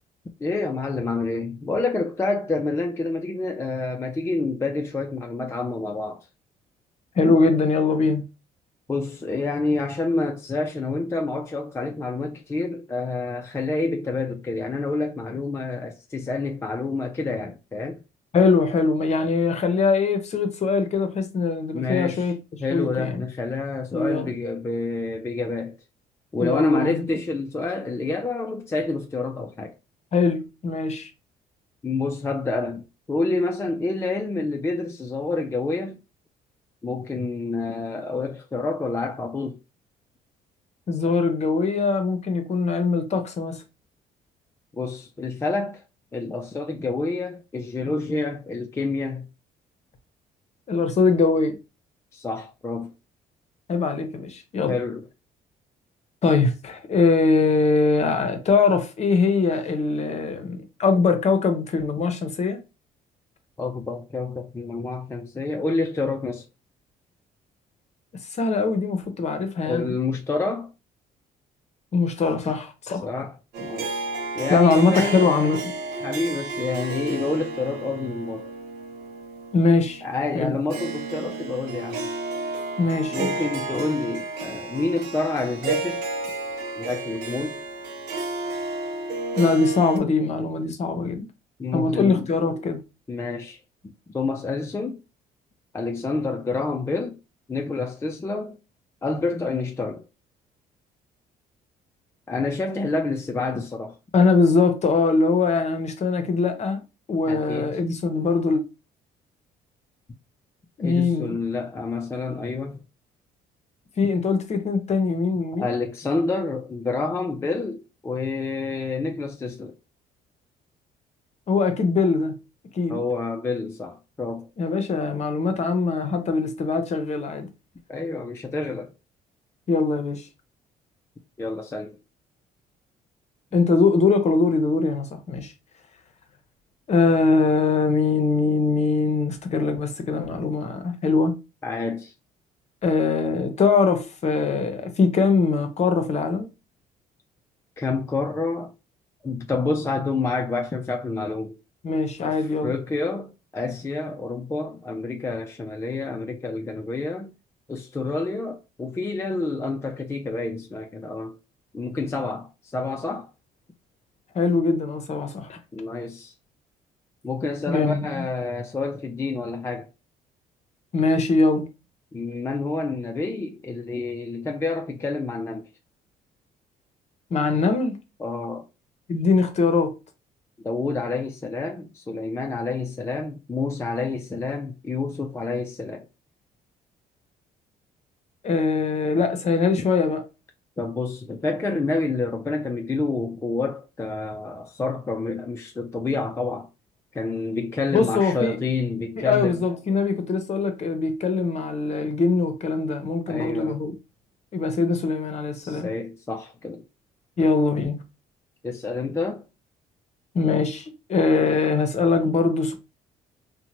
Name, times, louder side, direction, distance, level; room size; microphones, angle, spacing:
voice 1, 0.4-6.3 8.9-18.0 21.7-22.3 22.6-25.8 26.3-29.7 31.8-36.0 36.8-39.6 44.8-45.8 46.1-49.3 52.1-52.9 54.7-55.0 63.6-66.5 69.6-70.7 73.0-74.1 74.3-75.4 76.0-78.5 80.0-82.1 83.1-86.0 86.8-87.6 91.6-92.3 93.1-93.6 93.8-95.0 95.7-97.2 97.5-98.6 99.0-100.0 102.3-104.0 107.3-107.7 110.8-112.8 115.6-119.7 122.9-124.5 127.9-128.9 131.4-132.0 141.6-142.1 147.8-148.7 149.2-151.6 152.2-157.3 157.7-161.4 161.7-163.3 165.7-166.3 167.2-169.9 172.1-175.7 178.2-178.7 180.6-186.1 189.8-189.9 190.8-196.7 197.1-199.6 203.3-203.8 205.6-206.8 208.6-209.5, left 3 dB, 15° left, 0.4 m, -28 dB
voice 2, 7.2-8.2 18.3-22.4 22.7-23.2 23.9-24.3 26.4-27.0 30.1-31.1 40.9-43.6 50.7-51.6 53.7-54.8 56.2-62.6 68.4-69.9 71.9-73.1 74.5-75.7 79.5-80.0 80.3-80.5 82.8-83.4 89.3-91.3 91.7-92.8 104.1-106.8 107.1-108.6 110.8-111.4 114.0-115.7 121.5-122.4 122.7-123.0 124.6-127.5 129.7-130.3 133.5-135.5 136.9-141.4 142.8-146.5 151.8-152.7 164.3-165.6 167.7-168.2 170.9-171.7 177.3-178.0 179.1-179.9 188.4-190.2 197.9-198.6 199.2-203.9 204.5-205.9 207.4-208.0 210.3-212.8, left 4 dB, 45° left, 0.7 m, -22 dB
Harp, 73.5-90.0, right 3 dB, 90° right, 0.6 m, -32 dB
2.8 x 2.1 x 2.9 m
cardioid pair, 85°, 16 cm